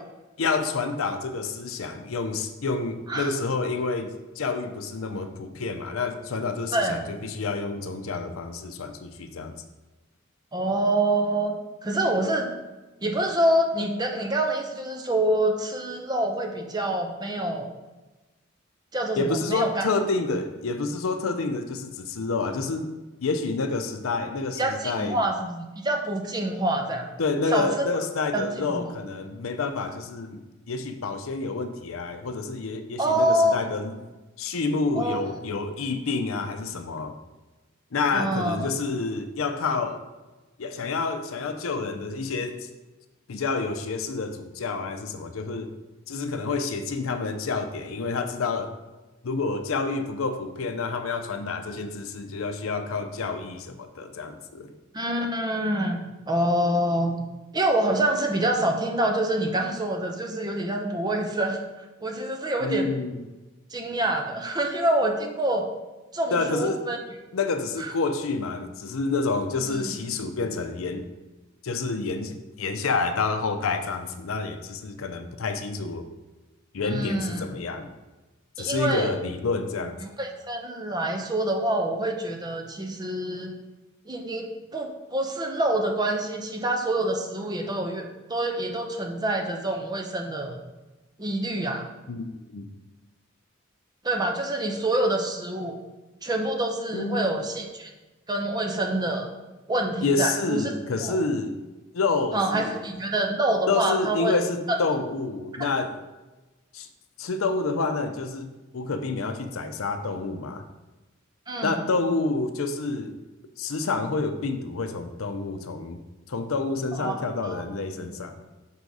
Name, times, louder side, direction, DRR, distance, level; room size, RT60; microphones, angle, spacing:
voice 1, 0.4-9.5 19.2-22.9 23.2-25.2 27.2-30.4 30.7-34.0 34.4-37.1 37.9-40.0 40.6-42.7 43.3-45.7 46.1-48.7 49.2-54.7 62.6-63.2 66.3-66.8 67.3-71.1 71.6-76.1 76.7-77.9 78.6-80.0 92.1-92.7 96.9-97.3 100.0-101.6 101.9-102.7 103.7-106.0 106.7-106.9 107.2-110.6 111.6-113.1 113.6-116.0 116.3-118.4, left 3 dB, 85° left, 8 dB, 0.6 m, -28 dB
voice 2, 10.5-11.5 11.8-12.5 13.0-17.7 18.9-19.9 24.6-27.1 27.5-27.8 28.3-28.9 33.0-33.6 35.0-35.3 38.1-38.7 54.9-57.2 57.5-61.6 62.0-62.9 63.7-65.7 66.1-67.0 67.8-67.9 69.7-69.9 76.8-77.4 78.6-79.1 80.0-83.5 84.1-90.6 91.2-91.9 94.0-95.8 96.2-97.9 98.3-99.3 99.7-100.6 101.0-101.2 102.3-104.3 104.7-104.8 105.6-105.7 111.5-111.8 117.0-117.6, right 1 dB, 20° right, 2 dB, 0.6 m, -26 dB
5.6 x 3.9 x 4.8 m, 1.1 s
head